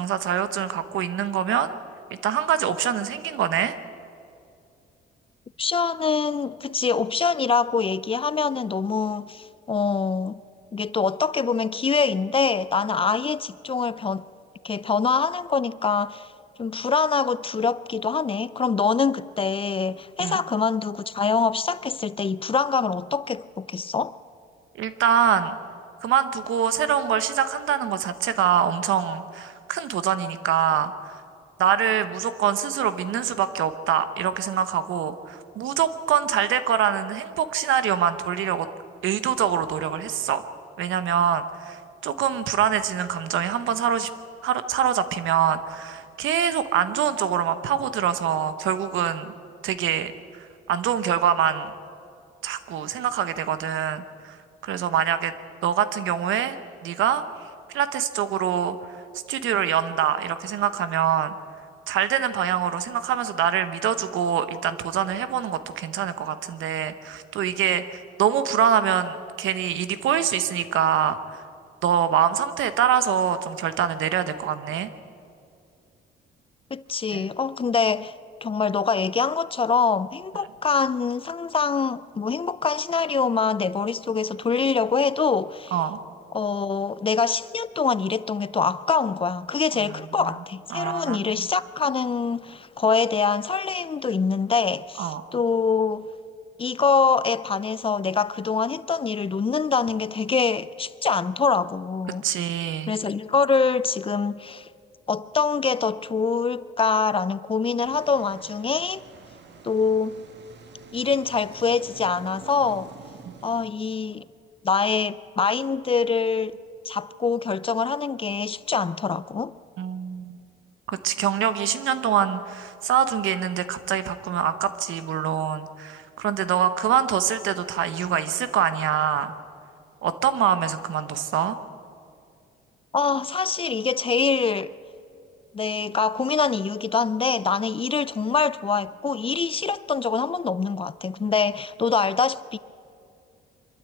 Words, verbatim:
당사 자격증을 갖고 있는 거면 일단 한 가지 옵션은 생긴 거네. 옵션은, 그치, 옵션이라고 얘기하면은 너무, 어, 이게 또 어떻게 보면 기회인데 나는 아예 직종을 변, 이렇게 변화하는 거니까 좀 불안하고 두렵기도 하네. 그럼 너는 그때 회사 음. 그만두고 자영업 시작했을 때 이 불안감을 어떻게 극복했어? 일단 그만두고 새로운 걸 시작한다는 것 자체가 엄청 큰 도전이니까 나를 무조건 스스로 믿는 수밖에 없다 이렇게 생각하고 무조건 잘 될 거라는 행복 시나리오만 돌리려고 의도적으로 노력을 했어. 왜냐면 조금 불안해지는 감정이 한번 사로잡, 하루- 사로잡히면 계속 안 좋은 쪽으로만 파고들어서 결국은 되게 안 좋은 결과만 자꾸 생각하게 되거든. 그래서 만약에 너 같은 경우에 네가 필라테스 쪽으로 스튜디오를 연다 이렇게 생각하면 잘 되는 방향으로 생각하면서 나를 믿어주고 일단 도전을 해보는 것도 괜찮을 것 같은데 또 이게 너무 불안하면 괜히 일이 꼬일 수 있으니까 너 마음 상태에 따라서 좀 결단을 내려야 될 것 같네. 그치. 어, 근데 정말 너가 얘기한 것처럼 행복한 상상, 뭐 행복한 시나리오만 내 머릿속에서 돌리려고 해도, 어, 어, 내가 십 년 동안 일했던 게 또 아까운 거야. 그게 제일 큰 것 음, 같아. 새로운 아, 일을 시작하는 거에 대한 설레임도 있는데, 어, 또 이거에 반해서 내가 그동안 했던 일을 놓는다는 게 되게 쉽지 않더라고. 그치. 그래서 이거를 지금 어떤 게 더 좋을까라는 고민을 하던 와중에 또 일은 잘 구해지지 않아서 어, 이 나의 마인드를 잡고 결정을 하는 게 쉽지 않더라고. 음, 그치. 경력이 십 년 동안 쌓아둔 게 있는데 갑자기 바꾸면 아깝지, 물론. 그런데 너가 그만뒀을 때도 다 이유가 있을 거 아니야. 어떤 마음에서 그만뒀어? 아, 사실 이게 제일 내가 고민하는 이유기도 한데 나는 일을 정말 좋아했고 일이 싫었던 적은 한 번도 없는 것 같아. 근데 너도 알다시피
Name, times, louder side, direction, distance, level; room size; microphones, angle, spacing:
voice 1, 0.0-1.7 2.2-3.7 20.2-20.4 24.8-25.5 26.0-31.2 31.6-38.7 39.0-40.4 40.8-44.1 44.4-49.3 49.6-51.7 52.4-54.4 54.6-55.3 55.6-56.6 56.8-57.2 57.7-59.0 59.3-61.3 61.9-71.4 71.8-74.9 77.1-77.2 85.7-86.0 89.7-90.3 90.7-91.5 95.0-95.2 102.2-102.9 119.8-120.4 120.9-129.3 130.0-131.6, right 9 dB, 80° right, 1.1 m, -24 dB
voice 2, 5.6-10.4 10.7-14.2 14.6-16.3 16.6-24.2 76.7-78.1 78.4-85.7 86.3-96.1 96.6-102.2 102.9-104.7 105.1-109.0 109.6-110.2 110.9-112.9 113.4-114.2 114.6-116.6 116.9-119.5 132.9-134.7 135.5-142.6, left 5 dB, 25° left, 0.5 m, -24 dB
sound 1, 107.8-113.7, right 5 dB, 60° right, 1.9 m, -47 dB
24.0 x 13.0 x 8.5 m
cardioid pair, 90°, 20 cm